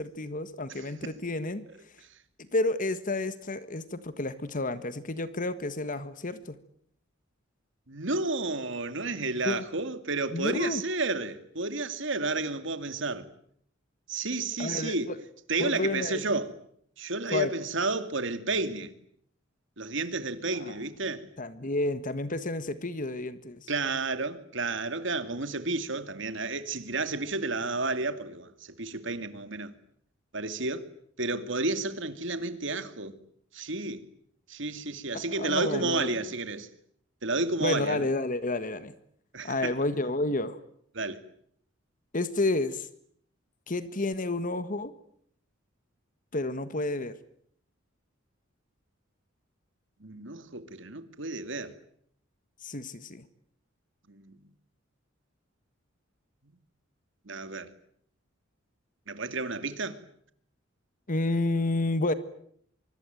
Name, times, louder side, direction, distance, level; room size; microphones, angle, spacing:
voice 1, 0.0-1.6 2.4-6.6 9.4-9.6 10.3-10.8 14.6-15.1 15.6-16.2 17.3-17.5 21.4-23.7 35.1-36.1 37.6-38.9 39.4-40.6 42.1-42.9 43.7-44.9 46.3-47.2 52.6-53.3 61.1-62.1, left 2 dB, 45° left, 1.6 m, -30 dB
voice 2, 0.7-1.1 7.9-13.3 14.1-15.1 15.5-16.5 17.0-18.9 19.8-21.3 23.7-29.7 30.3-30.9 31.2-33.1 33.5-34.0 34.5-36.7 37.2-38.1 39.3-39.7 40.9-41.2 50.0-51.8 54.1-54.4 57.3-57.7 59.1-60.0, right 3 dB, 65° right, 2.6 m, -31 dB
25.0 x 24.5 x 9.2 m
head